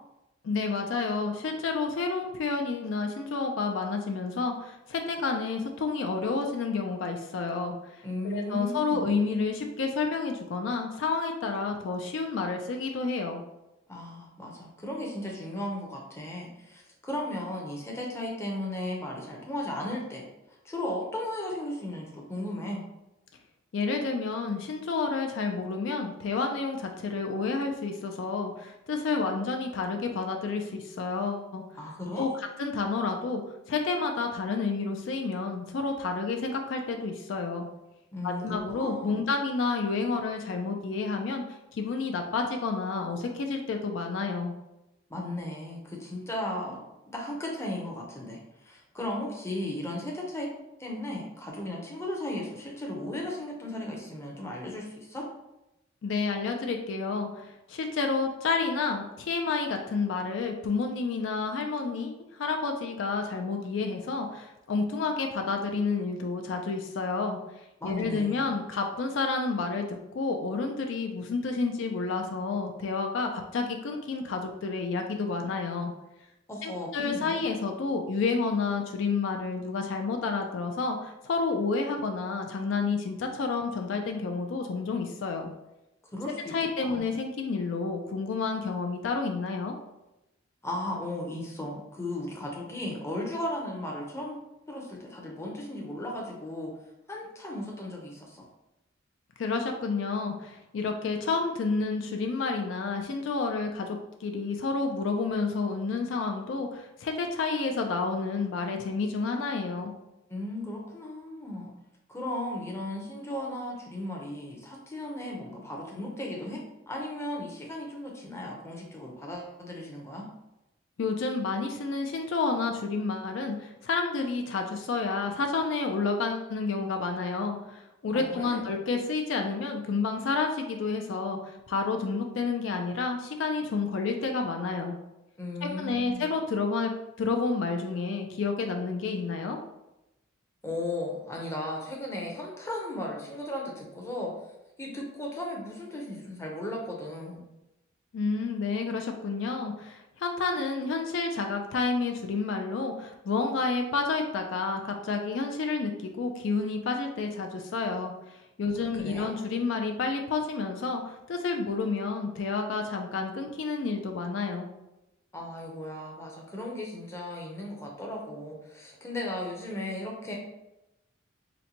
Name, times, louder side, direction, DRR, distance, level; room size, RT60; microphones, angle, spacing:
voice 1, 0.4-7.8 8.2-13.4 23.7-31.6 32.2-33.4 33.7-37.7 38.2-44.5 56.0-67.4 67.8-75.9 76.6-85.5 86.5-89.7 99.4-109.9 121.0-135.0 135.6-136.9 137.2-139.6 148.1-158.1 158.6-164.7, left 4 dB, 65° left, 4 dB, 0.4 m, -30 dB
voice 2, 8.0-9.0 13.9-20.2 20.6-22.8 31.7-32.3 38.1-39.2 45.1-46.8 47.1-50.5 50.8-55.3 67.8-68.4 76.5-77.3 86.1-86.5 86.8-87.0 90.6-94.4 94.7-96.7 97.1-98.5 110.3-111.7 112.1-120.3 128.1-128.6 135.4-136.3 140.6-144.3 144.8-147.4 159.0-159.3 165.3-170.3, left 1 dB, 15° left, -2 dB, 0.6 m, -36 dB
3.9 x 2.1 x 2.8 m, 0.93 s
head